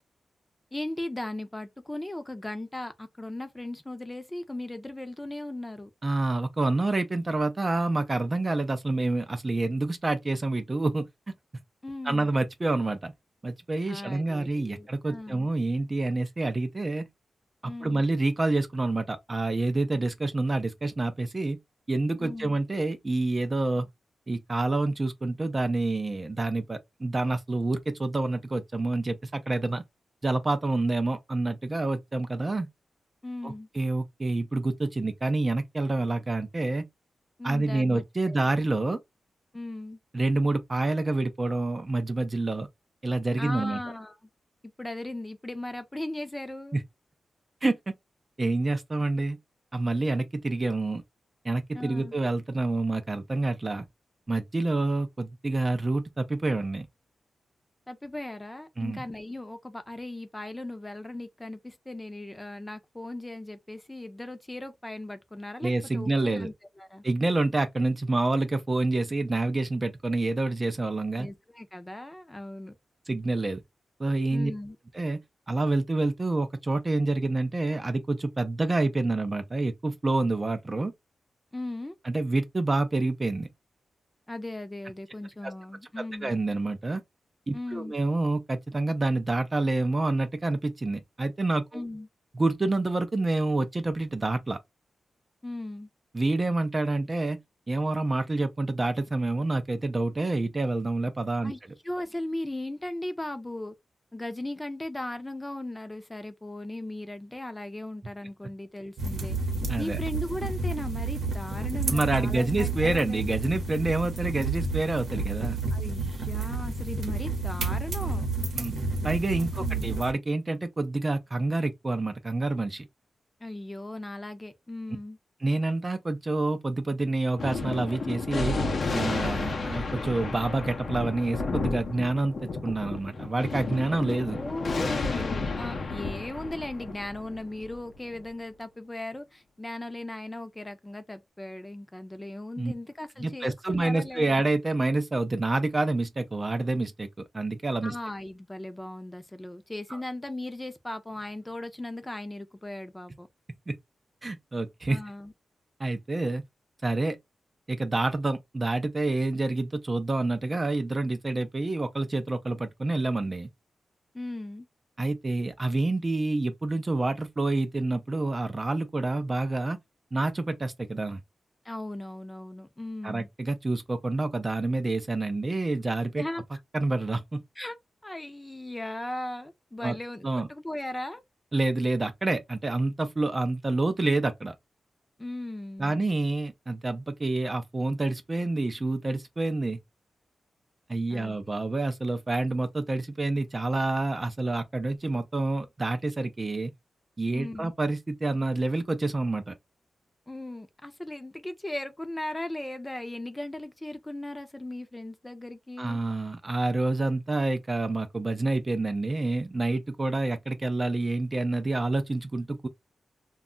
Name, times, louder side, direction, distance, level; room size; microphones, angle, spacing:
voice 1, 0.7-5.9 11.8-12.3 13.9-15.5 17.7-18.1 22.2-22.6 33.2-33.7 37.4-38.4 39.5-40.0 43.4-44.2 44.8-46.8 51.7-52.2 57.9-67.0 71.2-72.8 74.3-74.8 81.5-82.0 84.3-86.3 87.5-87.9 91.7-92.1 95.4-95.9 101.4-101.6 101.8-103.7 104.1-109.4 109.8-113.3 115.7-118.3 119.6-120.0 123.4-125.2 134.2-144.4 147.8-153.3 154.9-155.3 164.1-164.7 171.6-173.3 176.2-176.4 177.6-177.8 178.0-181.2 185.2-186.0 191.1-191.4 197.3-197.7 200.3-206.0, left 1 dB, 15° left, 0.6 m, -37 dB
voice 2, 6.0-11.1 12.0-13.1 13.4-17.1 17.6-21.6 21.9-23.9 24.3-29.8 30.2-32.7 33.4-36.9 37.4-39.0 40.1-42.7 43.0-43.8 46.7-46.8 47.6-47.9 48.4-49.4 49.7-51.0 51.4-53.8 54.3-56.9 58.8-59.0 65.6-66.5 67.0-71.3 73.1-73.6 74.0-74.5 74.9-75.2 75.5-80.9 82.0-83.5 85.4-85.5 86.2-87.0 87.5-91.8 92.4-94.6 96.1-97.4 97.7-101.5 109.7-110.0 111.9-115.6 118.5-118.7 119.0-122.9 125.4-128.6 128.9-134.4 134.8-135.2 142.6-142.7 143.2-147.1 147.3-147.9 149.9-150.0 153.7-153.8 154.2-155.0 155.8-156.4 156.8-157.2 157.7-163.5 165.0-169.8 170.1-171.2 173.0-176.2 176.7-177.4 179.8-180.0 180.2-180.5 181.5-184.6 185.8-189.8 190.9-196.7 197.2-199.5 205.8-212.7, right 2 dB, 30° right, 0.5 m, -28 dB
getting wood for fire, 109.0-120.1, right 3 dB, 80° right, 0.8 m, -31 dB
Thunder, 127.4-138.2, left 3 dB, 60° left, 0.6 m, -32 dB
2.3 x 2.0 x 3.6 m
cardioid pair, 80°, 0 cm